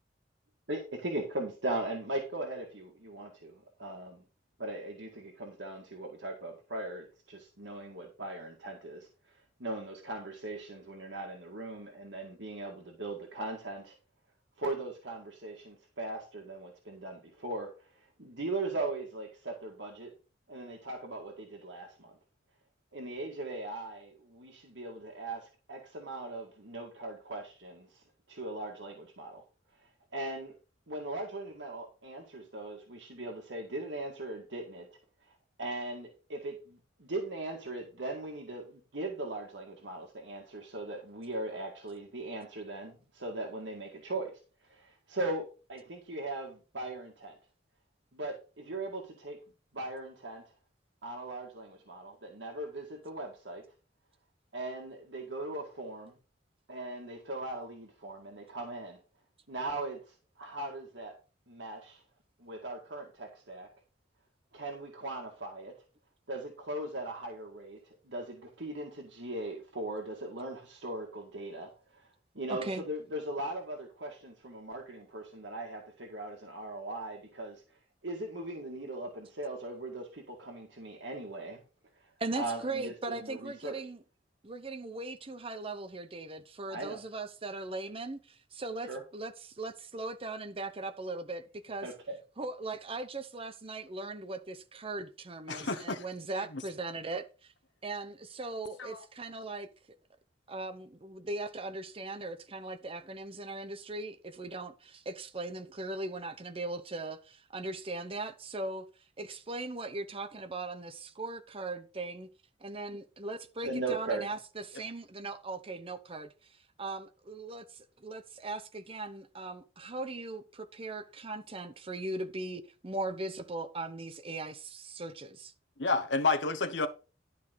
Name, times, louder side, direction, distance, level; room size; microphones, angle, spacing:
voice 1, 0.7-4.2 4.6-13.9 14.6-20.1 20.5-22.2 22.9-29.4 29.8-30.5 30.9-34.9 35.3-44.4 44.7-47.3 48.1-49.4 49.7-50.4 51.0-53.6 54.5-56.2 56.7-59.0 59.5-61.1 61.5-62.0 62.4-63.7 64.5-65.7 66.3-67.8 68.0-72.1 72.3-77.6 78.0-81.6 82.3-83.8 86.7-87.0 88.9-89.0 91.8-92.2 113.6-114.3, right 2 dB, 75° right, 1.9 m, -39 dB
voice 2, 72.5-72.8 82.2-84.0 84.4-91.9 92.4-97.5 97.8-99.7 100.5-108.9 109.2-112.3 112.6-125.5, right 2 dB, 30° right, 0.8 m, -39 dB
voice 3, 95.5-96.0 98.9-99.0 125.8-126.9, left 3 dB, 75° left, 1.1 m, -29 dB
12.0 x 5.1 x 5.1 m
head